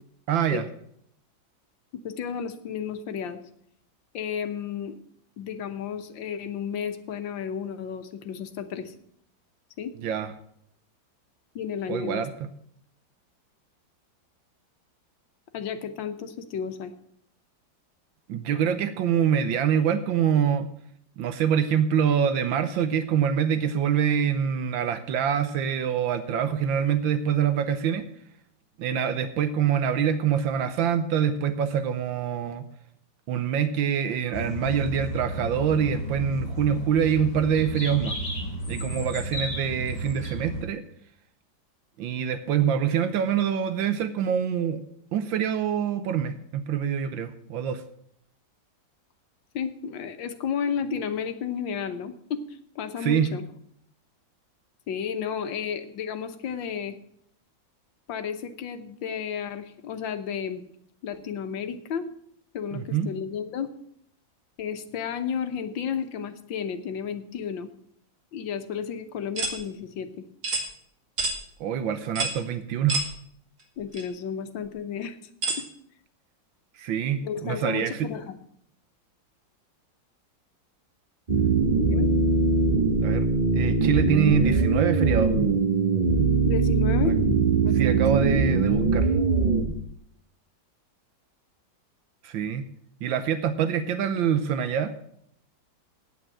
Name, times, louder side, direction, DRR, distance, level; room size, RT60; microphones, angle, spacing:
voice 1, 0.3-0.7 10.0-10.3 11.9-12.5 18.3-20.7 21.2-28.1 28.8-32.6 33.3-38.2 38.7-40.8 42.0-44.8 45.1-47.8 53.0-53.3 62.7-63.1 71.6-73.1 76.8-78.1 83.0-83.3 83.5-85.3 87.0-87.1 87.7-89.1 92.2-92.6 93.0-94.9, right 8 dB, 80° right, 11 dB, 1.5 m, -25 dB
voice 2, 1.9-3.4 4.1-5.0 5.4-8.9 9.8-9.9 11.5-12.3 15.5-16.9 49.5-52.4 52.7-53.5 54.9-57.0 58.1-60.6 61.0-62.1 62.5-63.7 64.6-67.7 68.3-70.3 73.8-75.2 75.6-75.7 77.2-78.4 81.9-82.1 86.4-87.2 87.6-88.0, left 7 dB, 75° left, 8 dB, 1.7 m, -32 dB
sound 1, 34.3-40.6, equal, 30° left, 3.7 m, -33 dB
sound 2, 69.4-69.6 70.4-70.7 71.2-71.4 72.2-72.4 72.9-73.1 73.9-74.0 75.4-75.6, right 3 dB, 45° right, 2.0 m, -27 dB
sound 3, 81.3-89.6, right 4 dB, 25° right, 1.4 m, -22 dB
9.0 x 8.7 x 7.8 m, 0.69 s
omnidirectional pair, 2.1 m